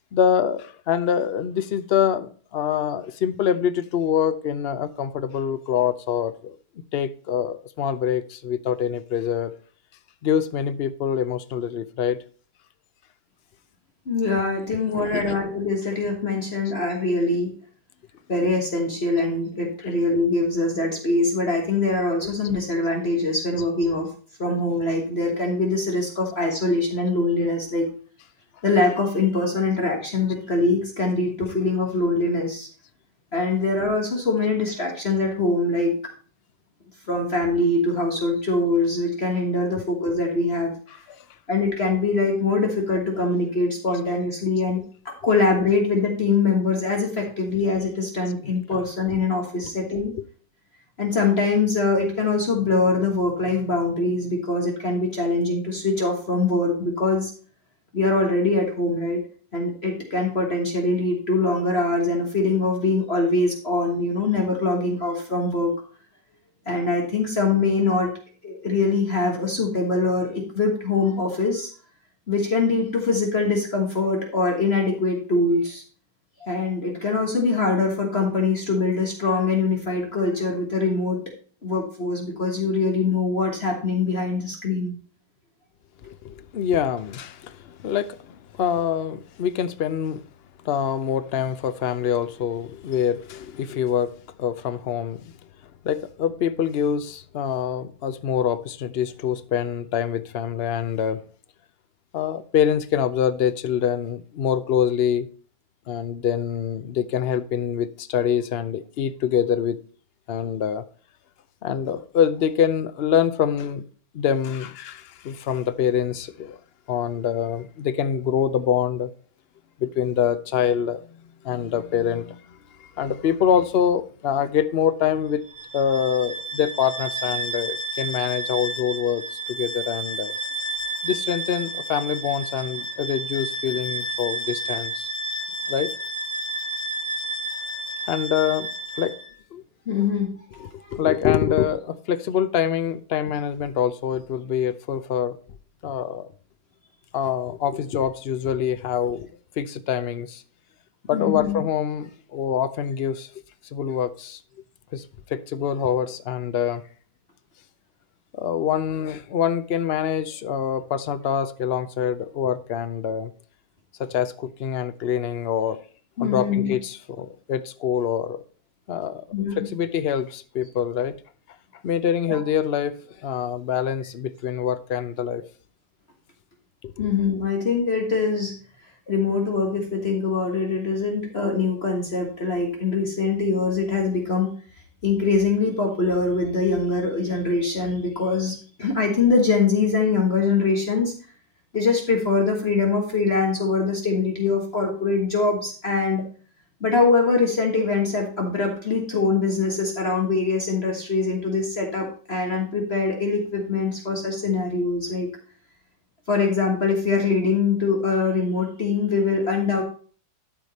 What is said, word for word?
the and uh, this is the uh, simple ability to work in a comfortable clothes or take uh, small breaks without any pressure gives many people emotional relief, right? Yeah, I think what advantages that you have mentioned are really very essential and it really gives us that space. But I think there are also some disadvantages when working off from home. Like there can be this risk of isolation and loneliness. Like the lack of in-person interaction with colleagues can lead to feeling of loneliness. And there are also so many distractions at home, like from family to household chores, which can hinder the focus that we have. And it can be like more difficult to communicate spontaneously and collaborate with the team members as effectively as it is done in person in an office setting. And sometimes uh, it can also blur the work life boundaries because it can be challenging to switch off from work because we are already at home, right? And it can potentially lead to longer hours and a feeling of being always on, you know, never logging off from work. And I think some may not really have a suitable or equipped home office, which can lead to physical discomfort or inadequate tools. And it can also be harder for companies to build a strong and unified culture with a remote workforce because you really know what's happening behind the screen. Yeah, like uh, we can spend uh, more time for family also, where if we work uh, from home, like uh, people gives uh, us more opportunities to spend time with family, and uh, uh, parents can observe their children more closely, and then they can help in with studies and eat together with, and uh, and uh, they can learn from them, from the parents, and uh, they can grow the bond between the child and the parent. And people also uh, get more time with uh, their partners, and uh, can manage household works together, and uh, this strengthen family bonds and reduce feelings of distance, right? And uh, like Mhm. like and uh, a flexible timing time management also, it will be helpful for uh, uh, office jobs usually have fixed timings, but work from Mhm. home oh, often gives flexible works, flexible hours, and uh, uh, one one can manage uh, personal tasks alongside work, and uh, such as cooking and cleaning, or, or dropping Mhm. kids for, at school, or uh, Mhm. flexibility helps people, right, maintaining healthier life uh, balance between work and the life. Mhm. I think it is remote work. If we think about it, it isn't a new concept. Like in recent years, it has become increasingly popular with the younger generation because I think the Gen Zs and younger generations they just prefer the freedom of freelance over the stability of corporate jobs. And but however, recent events have abruptly thrown businesses around various industries into this setup and unprepared ill equipments for such scenarios. Like for example, if we are leading to a remote team, we will undoubtedly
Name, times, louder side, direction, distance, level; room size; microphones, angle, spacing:
voice 1, 0.1-6.6 6.9-9.5 10.2-12.2 14.9-15.4 41.2-41.3 86.0-90.2 90.6-94.1 94.4-95.2 95.8-101.2 102.1-105.3 105.9-109.8 110.3-110.8 111.6-113.9 114.1-116.6 116.9-119.1 119.8-121.0 121.4-122.4 123.0-125.4 125.7-130.3 131.0-135.1 135.7-135.9 138.1-138.7 139.0-139.1 139.5-139.6 140.6-145.4 145.8-146.3 147.1-149.3 149.6-150.4 151.1-153.3 153.7-154.4 154.9-155.0 155.3-156.8 158.3-163.3 164.0-165.8 166.2-168.4 168.9-169.2 169.6-171.1 171.8-175.4 177.0-177.1, left 9 dB, 65° left, 0.6 m, -25 dB
voice 2, 14.1-17.5 18.3-24.1 24.4-27.9 28.6-32.7 33.3-35.9 37.1-40.7 41.5-50.1 51.0-57.3 57.9-59.2 59.5-65.7 66.7-68.1 68.4-71.7 72.3-75.8 76.4-81.2 81.6-84.9 139.9-140.9 151.1-151.6 166.2-166.7 169.3-169.7 172.3-172.4 177.0-178.6 179.1-184.5 185.0-191.1 191.7-196.2 196.8-205.3 206.3-209.8, left 3 dB, 40° left, 1.7 m, -23 dB
Bowed string instrument, 125.4-139.3, right 1 dB, 15° right, 0.8 m, -31 dB
12.5 x 5.0 x 4.1 m
omnidirectional pair, 1.9 m